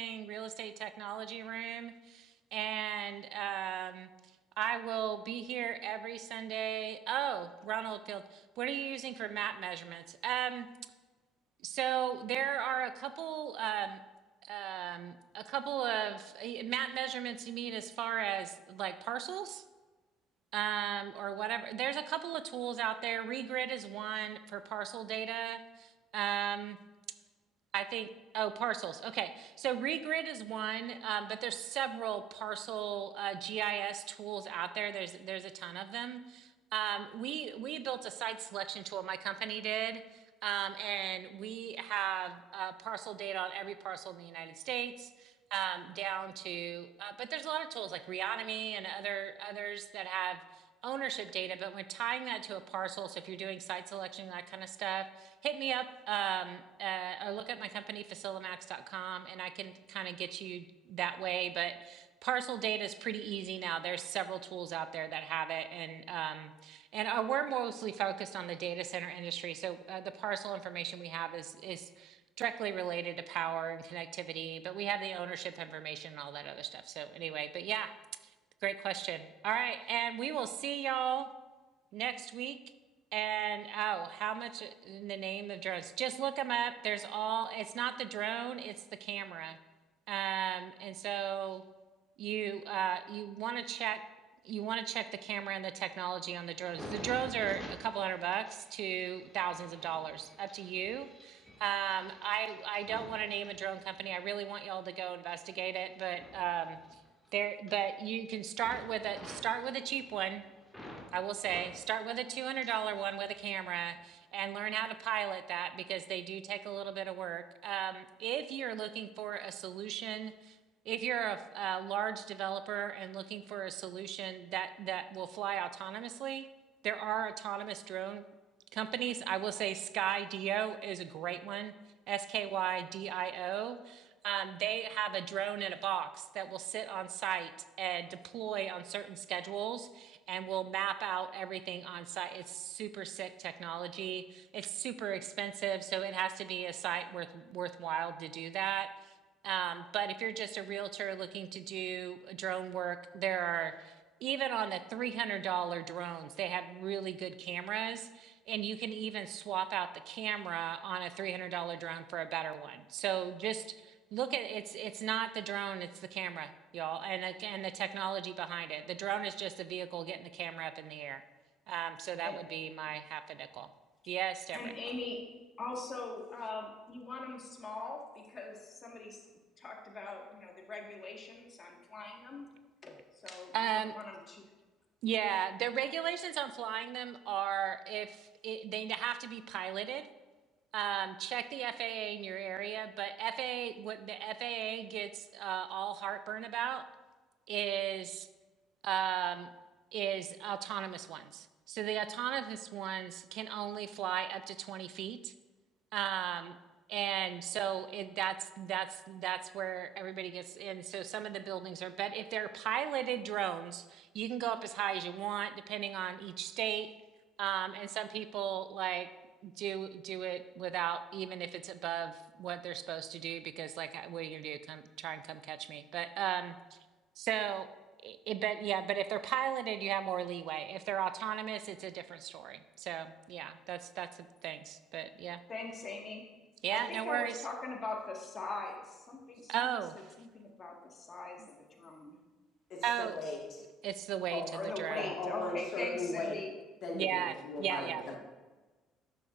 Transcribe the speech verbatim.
real estate technology room, and um, I will be here every Sunday. Oh, Ronald Field, what are you using for map measurements? Um, so there are a couple, um, um, a couple of map measurements you mean as far as like parcels? Um, or whatever. There's a couple of tools out there. Regrid is one for parcel data. Um, I think, oh, parcels. Okay, so Regrid is one, um, but there's several parcel uh, G I S tools out there. There's there's a ton of them. Um, we we built a site selection tool. My company did, um, and we have uh, parcel data on every parcel in the United States. Um, down to, uh, but there's a lot of tools like Reonomy and other others that have ownership data, but when tying that to a parcel, so if you're doing site selection, that kind of stuff, hit me up um, uh, or look at my company, Facilimax dot com, and I can kind of get you that way. But parcel data is pretty easy now. There's several tools out there that have it, and um, and uh, we're mostly focused on the data center industry. So uh, the parcel information we have is is directly related to power and connectivity, but we have the ownership information and all that other stuff. So anyway, but yeah, great question. All right, and we will see y'all next week. And oh, how much in the name of drones? Just look them up. There's all, it's not the drone, it's the camera. Um, and so you uh, you want to check, you want to check the camera and the technology on the drones. The drones are a couple hundred bucks to thousands of dollars, up to you. Um, I, I don't want to name a drone company. I really want y'all to go investigate it, but um, there, but you can start with a start with a cheap one. I will say, start with a two hundred dollar one with a camera and learn how to pilot that, because they do take a little bit of work. Um, if you're looking for a solution, if you're a, a large developer and looking for a solution that that will fly autonomously, there are autonomous drone companies. I will say Skydio is a great one, S K Y D I O. Um, they have a drone in a box that will sit on site and deploy on certain schedules and will map out everything on site. It's super sick technology. It's super expensive, so it has to be a site worth worthwhile to do that. Um, but if you're just a realtor looking to do drone work, there are, even on the three hundred dollar drones, they have really good cameras. And you can even swap out the camera on a three hundred dollar drone for a better one. So just look at, it's it's not the drone, it's the camera, y'all, and the, and the technology behind it. The drone is just a vehicle getting the camera up in the air. Um, so that would be my half a nickel. Yes, Deborah. And Amy, also, um, you want them small because somebody's talked about, you know, the regulations on flying them. So you um, don't want them too. Yeah, the regulations on flying them are if it, they have to be piloted. Um, check the F A A in your area, but F A A, what the F A A gets uh, all heartburn about is um, is autonomous ones. So the autonomous ones can only fly up to twenty feet, um, and so it, that's that's that's where everybody gets in. So some of the buildings are, but if they're piloted drones, you can go up as high as you want, depending on each state. Um, and some people like do do it without, even if it's above what they're supposed to do, because like, what are you gonna do? Come try and come catch me. But um, so, it, but yeah, but if they're piloted, you have more leeway. If they're autonomous, it's a different story. So yeah, that's that's the things. But yeah. Thanks, Amy. Yeah, I think no worries. I was talking about the size. Something oh. said something about the size of the drone. It's oh, the weight. It's the weight oh, of the drone. Weight. Okay, thanks, Cindy. Yeah, yeah, yeah.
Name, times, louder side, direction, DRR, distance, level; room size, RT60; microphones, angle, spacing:
voice 1, 0.0-4.1 4.6-10.7 11.6-14.0 14.4-19.6 20.5-26.8 27.7-28.1 28.3-40.0 40.4-50.4 50.8-77.9 78.6-81.3 81.9-82.6 83.1-89.6 90.1-91.6 92.2-94.0 94.4-106.8 107.3-110.4 111.1-120.6 120.9-126.5 126.8-128.2 128.7-131.7 132.1-137.5 137.8-149.1 149.4-154.0 154.2-171.2 171.7-173.7 174.1-174.6 183.5-183.9 185.0-190.1 190.7-196.9 197.5-198.3 198.8-199.5 199.9-205.3 205.9-206.6 206.9-216.9 217.4-219.1 219.4-226.8 227.2-227.7 228.0-235.4 236.6-237.5 239.5-240.1 241.4-241.5 242.8-243.2 243.8-245.1 246.9-248.0, right 10 dB, 70° right, 13 dB, 0.4 m, -36 dB
sound 1, 96.6-104.2 104.7-107.3 107.5-108.3 108.6-111.1 111.4-112.9 113.2-114.0 114.5-114.7, left 1 dB, ahead, 2.0 m, -50 dB
voice 2, 174.5-175.2 175.6-179.2 179.6-182.4 182.8-184.4 235.5-236.2 236.7-239.8 240.2-242.2 244.5-246.5, left 3 dB, 35° left, 0 dB, 1.6 m, -42 dB
voice 3, 242.7-243.6 244.3-244.5 244.9-246.4 246.8-248.2, left 2 dB, 60° left, -1 dB, 1.8 m, -38 dB
9.6 x 6.9 x 2.5 m, 1.2 s
supercardioid pair, 85°, 0 cm